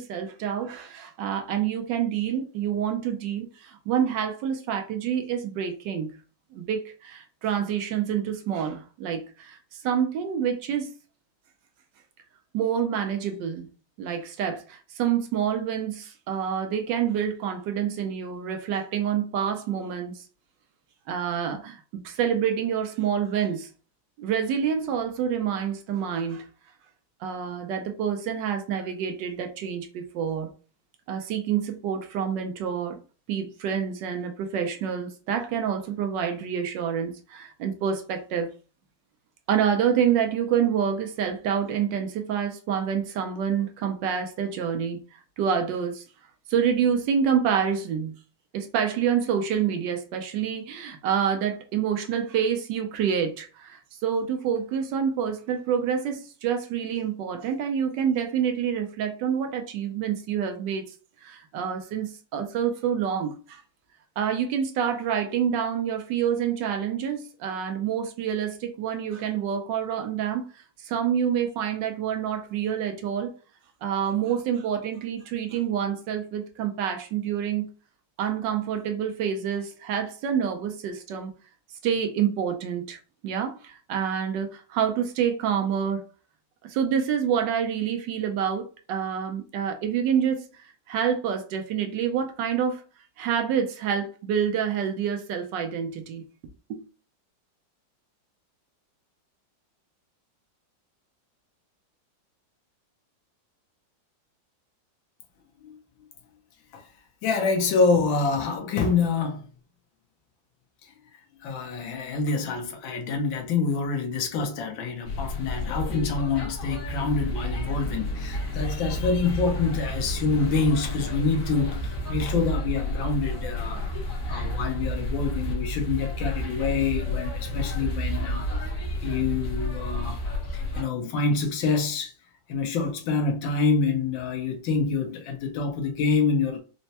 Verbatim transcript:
self doubt, uh, and you can deal, you want to deal. One helpful strategy is breaking big transitions into small, like something which is more manageable, like steps. Some small wins, uh, they can build confidence in you, reflecting on past moments, uh, celebrating your small wins. Resilience also reminds the mind uh, that the person has navigated that change before, uh, seeking support from mentor, pe- friends, and uh, professionals. That can also provide reassurance and perspective. Another thing that you can work is self doubt intensifies one when someone compares their journey to others. So, reducing comparison, especially on social media, especially uh, that emotional pace you create. So, to focus on personal progress is just really important, and you can definitely reflect on what achievements you have made uh, since uh, so so long. Uh, you can start writing down your fears and challenges, and most realistic one you can work on them. Some you may find that were not real at all. Uh, most importantly, treating oneself with compassion during uncomfortable phases helps the nervous system stay important. Yeah, and uh, how to stay calmer. So this is what I really feel about. Um, uh, if you can just help us, definitely, what kind of habits help build a healthier self identity? Yeah, right. So, uh, how can uh, uh, healthier self identity? I think we already discussed that, right? Apart from that, how can someone stay grounded while evolving? That's that's very important as human beings because we need to make sure that we are grounded uh, uh, while we are evolving. We shouldn't get carried away when, especially when uh, you uh, you know find success in a short span of time and uh, you think you're at the top of the game and you're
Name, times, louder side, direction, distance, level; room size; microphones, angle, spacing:
voice 1, 0.0-6.2 6.5-10.9 12.5-13.7 14.0-20.2 21.1-23.7 24.2-26.5 27.2-30.5 31.1-33.0 33.3-38.5 39.5-46.0 46.5-48.2 48.5-60.8 61.2-63.6 64.2-70.4 70.8-73.3 73.8-77.7 78.2-81.3 81.8-83.0 83.2-86.0 86.7-92.8 93.2-96.2 96.7-96.9, right 8 dB, 75° right, 1.2 m, -27 dB
voice 2, 107.2-109.4 111.4-128.5 129.0-130.2 130.5-132.1 132.5-136.6, left 4 dB, 80° left, 1.5 m, -26 dB
sound 1, 115.0-130.8, left 1 dB, 50° left, 1.3 m, -30 dB
4.2 x 2.1 x 2.7 m
omnidirectional pair, 2.1 m